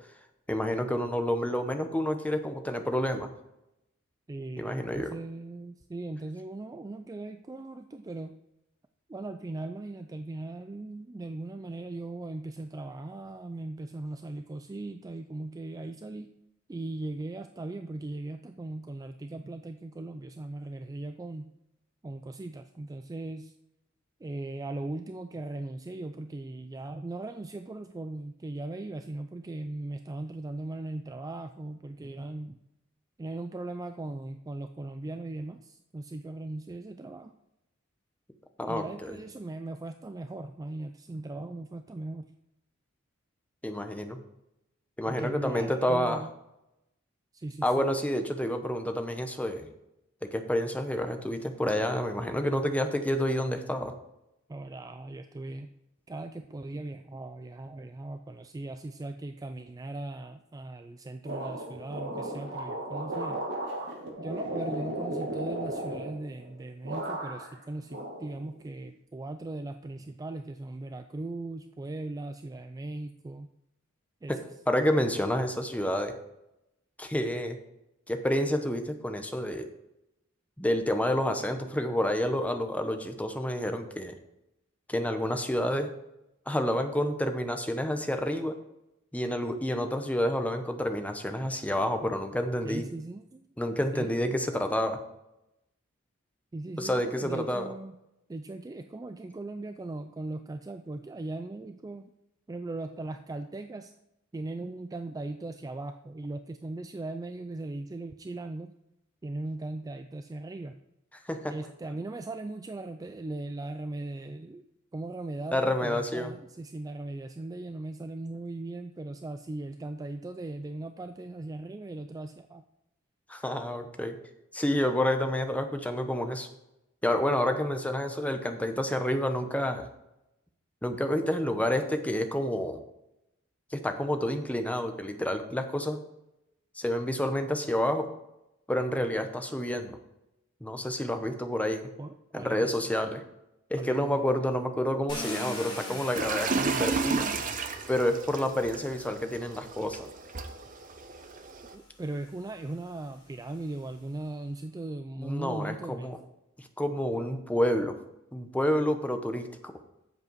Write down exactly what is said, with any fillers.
Me imagino que uno no, lo, lo menos que uno quiere es como tener problemas, Y imagino yo. entonces, sí, entonces uno, uno queda ahí corto, pero bueno, al final, imagínate, al final, de alguna manera yo empecé a trabajar, me empezaron a salir cositas y como que ahí salí y llegué hasta bien, porque llegué hasta con, con Artica Plata aquí en Colombia, o sea, me regresé ya con, con cositas. Entonces, eh, a lo último que renuncié yo, porque ya no renuncié por, por que ya me iba, sino porque me estaban tratando mal en el trabajo, porque eran, tenían un problema con, con los colombianos y demás. Entonces yo renuncié a ese trabajo. Y Ah, ya ok, después de eso me, me fue hasta mejor, imagínate, sin trabajo me fue hasta mejor. imagino. Imagino Porque que también te ya tengo, estaba... sí, sí, Ah, bueno, sí. sí, de hecho te iba a preguntar también eso de, de qué experiencias de viaje tuviste por allá. Me imagino que no te quedaste quieto ahí donde estabas. Ahora yo estuve, cada que podía viajaba, viajaba, viajaba, conocía, así sea que caminara al centro de la ciudad o lo que sea, pero yo conocía. Yo no, bueno, yo no conocí todas las ciudades de, de México, pero sí conocí, digamos que cuatro de las principales, que son Veracruz, Puebla, Ciudad de México, esas. Ahora que mencionas esas ciudades, ¿qué, qué experiencia tuviste con eso de, del tema de los acentos? Porque por ahí a lo, a lo, a lo chistoso me dijeron que, que en algunas ciudades hablaban con terminaciones hacia arriba y en, algu- y en otras ciudades hablaban con terminaciones hacia abajo, pero nunca Sí, sí, entendí, sí. nunca entendí de qué se trataba. Sí, sí, O sea, ¿de qué sí. se De trataba? hecho, de hecho aquí es como aquí en Colombia con, lo- con los cachacos. Aquí- allá en México, por ejemplo, hasta las caltecas tienen un cantadito hacia abajo. Y los que son de Ciudad de México, que se le dice los chilangos, tienen un cantadito hacia arriba. Este, a mí no me sale mucho la, repe- le- la reme- cómo La remedarla, pero remedación. esa, sí, sí, la remediación de ella no me sale muy bien, pero o sea, sí, el cantadito de, de una parte es hacia arriba y el otro hacia abajo. Ah, ok. Sí, yo por ahí también estaba escuchando como eso. Y ahora, bueno, ahora que mencionas eso del cantadito hacia arriba, nunca, nunca viste el lugar este que es como, que está como todo inclinado, que literal las cosas se ven visualmente hacia abajo, pero en realidad está subiendo. No sé si lo has visto por ahí ¿Cuál, en cuál redes es? sociales. Es ¿Cuál que no me es? acuerdo, no me acuerdo cómo se llama, pero está como la gravedad como invertida. Pero es por la apariencia visual que tienen las cosas. Pero es una, es una pirámide o alguna, un sitio, un No, es monumento de Grecia. como, es como un pueblo, un pueblo pero turístico.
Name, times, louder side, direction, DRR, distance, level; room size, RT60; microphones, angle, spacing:
voice 1, 0.5-3.3 4.6-5.1 38.6-39.2 43.6-44.2 45.0-46.2 47.6-49.7 50.2-53.9 74.3-74.4 74.7-76.1 77.0-77.6 78.1-79.6 80.6-84.1 84.9-85.9 86.5-88.5 89.1-92.9 93.6-95.0 96.8-97.7 111.3-111.5 115.5-116.3 123.3-124.1 124.5-126.5 127.0-129.8 130.8-132.8 133.7-136.0 136.8-138.1 138.7-140.0 140.6-141.9 142.3-143.2 143.7-147.3 147.9-150.1 155.2-156.2 156.8-157.9 158.3-159.7, left 1 dB, 5° left, 6 dB, 0.8 m, -29 dB
voice 2, 4.3-8.4 9.1-16.3 16.7-21.5 22.0-23.5 24.2-32.6 33.2-37.3 38.6-42.3 45.1-46.3 47.3-47.9 54.5-55.7 56.1-63.4 64.2-73.5 74.2-74.4 92.6-93.4 93.9-94.1 96.5-98.0 98.3-102.1 102.5-103.9 104.3-108.7 109.2-110.7 111.5-114.6 114.9-122.6 142.0-142.7 143.8-144.4 151.7-156.1, right 2 dB, 15° right, 8 dB, 0.3 m, -38 dB
sound 1, 61.2-66.5 66.8-67.6 67.9-68.8, right 1 dB, 60° right, 2.2 m, -35 dB
Car, 145.1-149.2 150.1-150.2 150.8-154.1, left 1 dB, 25° left, 3.9 m, -43 dB
sound 2, 146.1-151.7, right 4 dB, 40° right, 0.7 m, -33 dB
8.1 x 7.4 x 4.6 m, 0.87 s
head